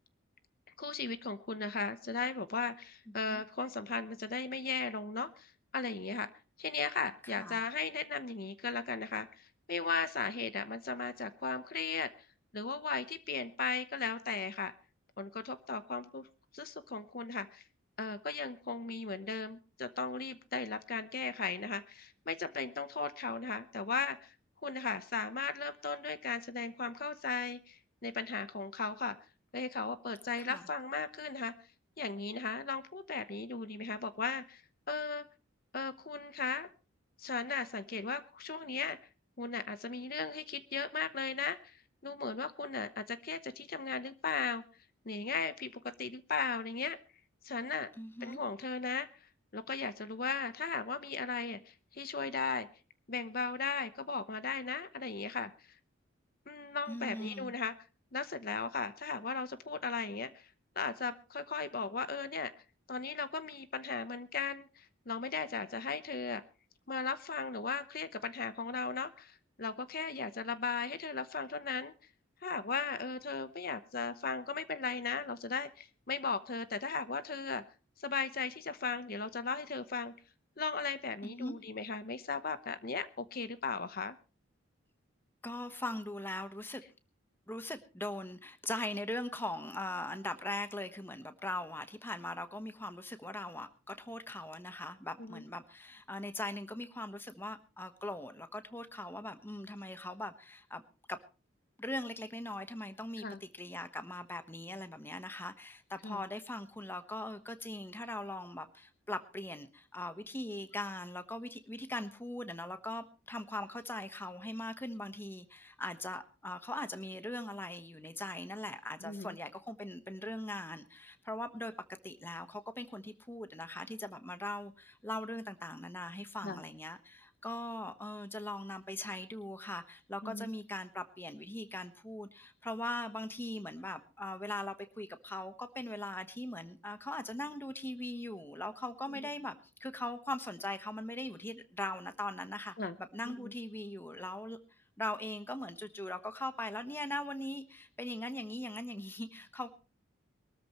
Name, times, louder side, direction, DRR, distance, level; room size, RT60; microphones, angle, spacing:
voice 1, 0.8-6.3 6.6-12.1 12.5-14.7 15.2-16.3 16.5-17.6 18.0-24.3 24.6-29.2 29.5-31.5 32.0-34.6 34.9-35.3 35.7-36.7 37.2-39.0 39.4-44.6 45.1-45.7 46.0-47.0 47.4-47.9 48.2-49.1 49.5-52.7 53.1-55.5 56.5-57.7 58.1-60.5 60.8-62.5 62.9-66.4 66.9-71.9 72.4-77.6 78.0-80.1 80.6-84.2 95.2-95.4 103.2-103.4 106.0-106.2 119.0-119.4 126.4-126.6 130.2-130.5 142.8-143.0 143.3-143.4, left 5 dB, 45° left, 13 dB, 0.9 m, -37 dB
voice 2, 3.1-3.4 7.2-7.6 30.4-30.6 48.0-48.4 56.9-57.5 81.2-81.6 85.4-86.8 87.5-100.8 101.1-101.2 101.8-121.7 122.0-144.6 145.0-149.7, left 1 dB, 10° left, 10 dB, 1.1 m, -41 dB
23.0 x 13.5 x 3.0 m, 0.34 s
head